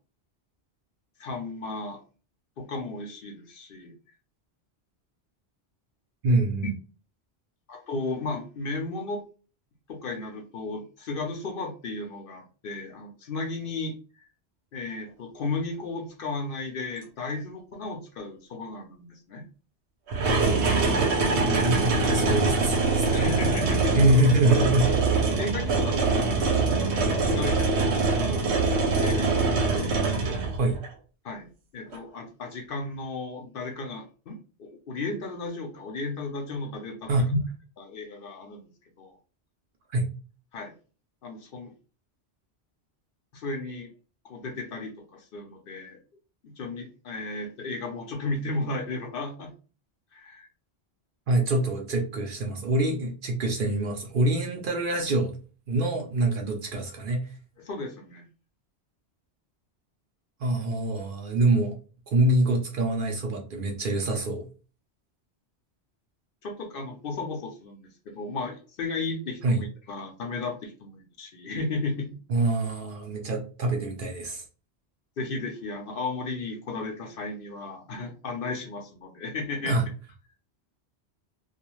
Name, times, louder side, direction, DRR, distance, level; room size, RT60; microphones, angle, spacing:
voice 1, 1.2-2.0 2.6-3.9 6.6-6.7 7.7-9.2 9.9-13.9 14.7-19.4 23.0-24.0 25.2-30.0 31.2-31.5 31.7-37.4 37.8-38.7 39.0-39.2 40.5-40.7 41.2-41.7 43.3-43.9 44.2-46.0 46.4-49.5 50.1-50.5 57.6-58.3 66.4-72.2 75.2-79.8, left 3 dB, 60° left, 2 dB, 0.7 m, -34 dB
voice 2, 6.2-6.7 21.4-23.2 23.9-25.4 30.6-30.8 37.1-37.3 39.9-40.1 51.3-55.4 55.7-57.3 60.4-61.8 62.1-64.5 69.4-69.6 72.3-74.4 79.7-79.8, right 2 dB, 55° right, 2 dB, 0.7 m, -25 dB
sound 1, 20.1-30.9 31.9-32.0, right 3 dB, 75° right, 0.9 m, -24 dB
2.3 x 2.3 x 2.9 m, 0.36 s
omnidirectional pair, 1.1 m